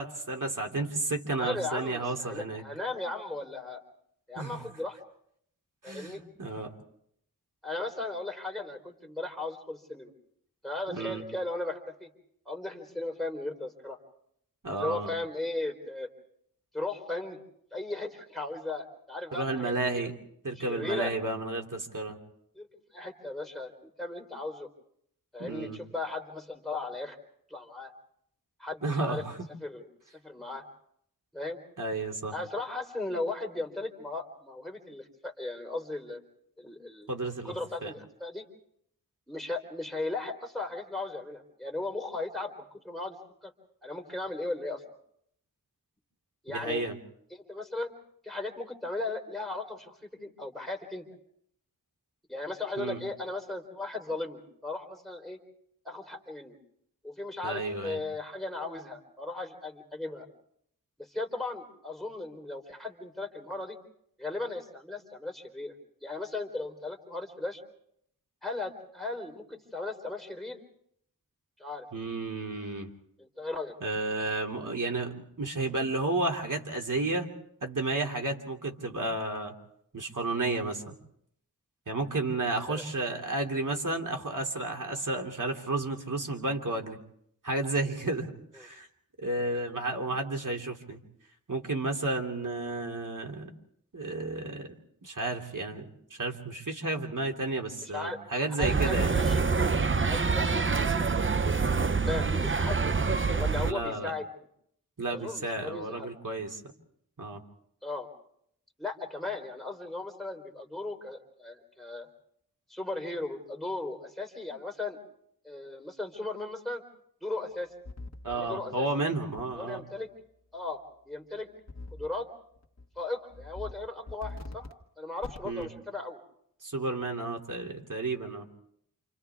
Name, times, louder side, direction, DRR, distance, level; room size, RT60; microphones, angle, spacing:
voice 1, 0.0-2.6 4.4-4.6 5.8-6.7 10.9-11.2 14.6-15.1 19.3-20.1 20.4-22.2 25.4-25.8 28.8-29.5 31.8-32.3 37.1-37.5 37.8-37.9 46.5-47.0 52.8-53.0 57.4-58.0 71.9-72.9 73.8-77.3 77.6-79.5 79.9-80.9 81.9-87.0 87.4-88.9 89.2-91.0 91.5-93.5 93.9-94.7 95.0-99.2 103.7-104.1 105.0-106.6 107.2-107.4 118.2-119.8 125.4-125.7 126.6-128.5, right 2 dB, 60° right, 2 dB, 3.1 m, -32 dB
voice 2, 1.4-3.8 4.3-5.0 5.8-6.2 7.6-10.1 10.6-12.1 12.5-14.0 14.7-16.1 16.7-17.4 17.7-20.1 20.6-21.1 22.6-22.7 22.9-24.7 25.3-27.2 27.5-27.9 28.6-29.2 29.6-29.9 30.2-30.6 31.3-31.6 32.3-36.2 36.6-37.1 37.4-38.4 39.3-43.2 43.4-43.5 43.8-44.8 46.4-46.8 47.3-47.9 48.2-51.1 52.3-55.4 55.8-56.6 57.0-60.3 61.1-63.8 64.2-65.7 66.0-67.6 68.4-70.6 71.6-71.9 73.2-73.7 82.7-82.8 97.8-98.2 98.6-99.4 100.1-102.8 103.1-104.3 105.1-106.1 107.8-108.1 108.8-112.1 112.7-115.0 115.4-116.8 117.2-117.7 118.3-118.9 119.5-120.1 120.5-121.5 121.9-122.3 123.0-124.7 125.0-126.2, left 2 dB, ahead, 3 dB, 4.2 m, -37 dB
sound 1, 98.6-103.7, right 4 dB, 35° right, 0.7 m, -26 dB
sound 2, 117.9-118.4 119.4-119.5 121.7-122.1 122.6-122.9 123.3-123.7 124.1-124.7 125.2-125.7, left 2 dB, 45° left, 1.7 m, -42 dB
28.5 x 28.5 x 3.6 m, 0.70 s
wide cardioid pair, 70°, 36 cm